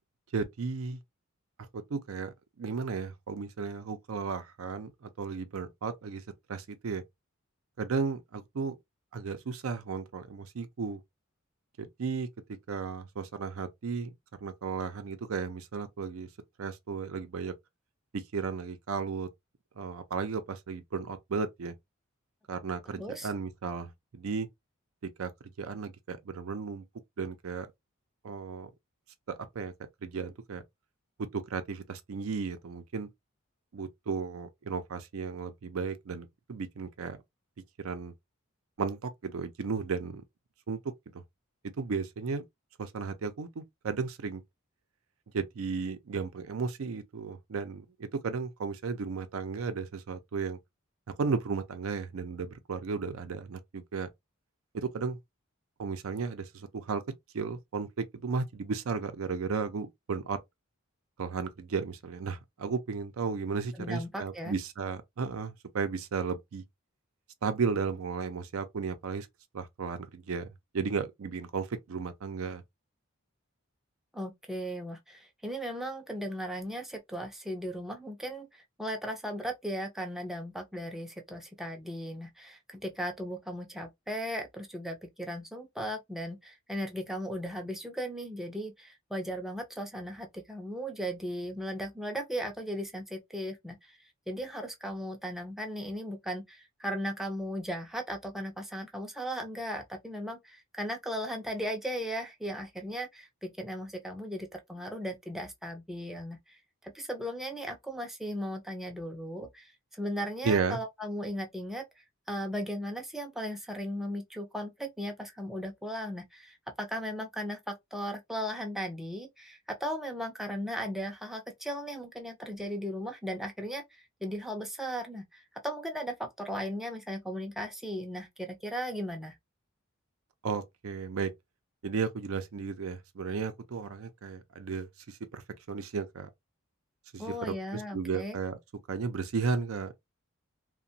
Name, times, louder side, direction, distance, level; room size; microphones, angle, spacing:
voice 1, 0.3-1.0 1.6-6.2 6.5-7.0 7.8-8.8 9.1-11.0 11.8-14.1 14.4-16.3 16.6-17.5 18.1-19.3 19.8-21.7 22.5-24.5 25.0-25.3 25.6-26.8 27.2-27.7 28.2-28.7 29.3-29.7 30.0-30.6 31.2-33.1 33.7-37.2 37.8-38.1 38.8-40.2 40.7-40.8 41.8-42.4 42.8-44.4 45.3-50.6 51.2-54.1 54.7-55.2 55.8-57.0 57.3-60.4 61.2-66.6 67.4-69.3 69.5-72.6 110.4-110.8 130.4-131.3 131.8-135.4 135.7-136.3 137.1-138.6 138.9-140.0, right 5 dB, 70° right, 0.5 m, -34 dB
voice 2, 22.9-23.3 63.8-64.6 74.1-93.8 94.3-106.6 106.9-111.8 112.3-123.8 124.2-129.4 137.2-138.4, equal, ahead, 0.4 m, -37 dB
2.8 x 2.2 x 2.6 m
head